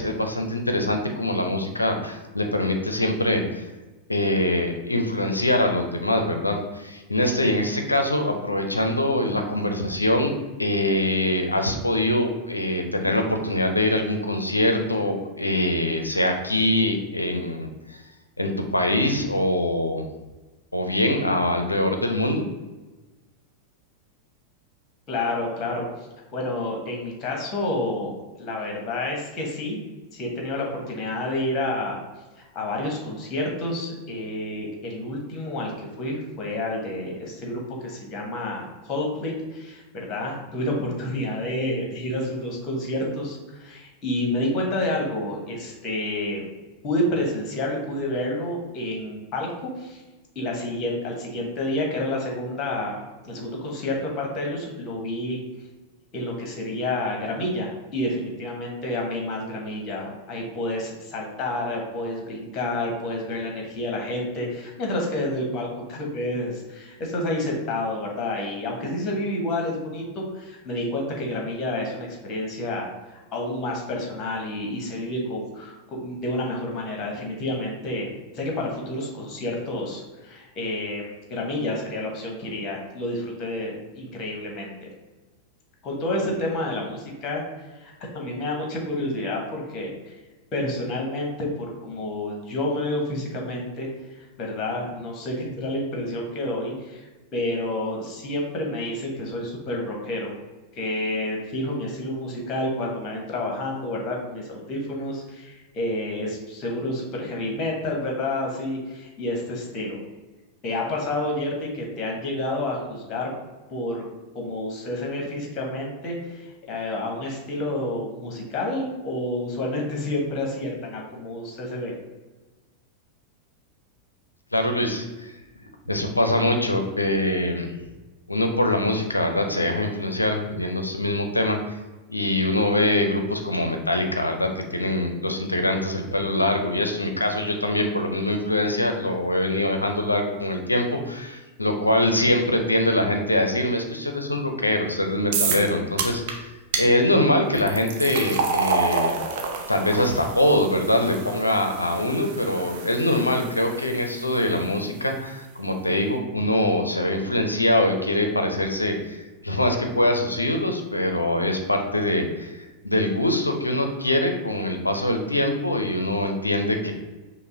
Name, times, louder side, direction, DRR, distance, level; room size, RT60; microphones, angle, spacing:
voice 1, 0.0-3.6 4.1-18.0 18.4-20.1 20.7-22.4 124.5-125.3 125.9-127.7 128.3-131.8 132.1-146.5 146.8-149.2 149.7-162.6 162.8-166.9, left 1 dB, 85° left, 5 dB, 0.5 m, -23 dB
voice 2, 25.1-26.1 26.3-29.8 30.1-46.4 46.8-50.0 50.3-55.7 56.1-78.1 78.3-81.0 81.3-84.9 85.8-90.1 90.5-100.4 100.7-110.0 110.6-113.3 113.7-114.0 114.3-121.9, left 1 dB, 30° left, 0 dB, 1.2 m, -29 dB
sound 1, 145.3-145.7 146.0-146.3 146.7-146.9 147.5-154.7, right 5 dB, 50° right, 0.6 m, -29 dB
5.3 x 2.1 x 3.8 m, 1.2 s
figure-of-eight pair, 90°, 0 cm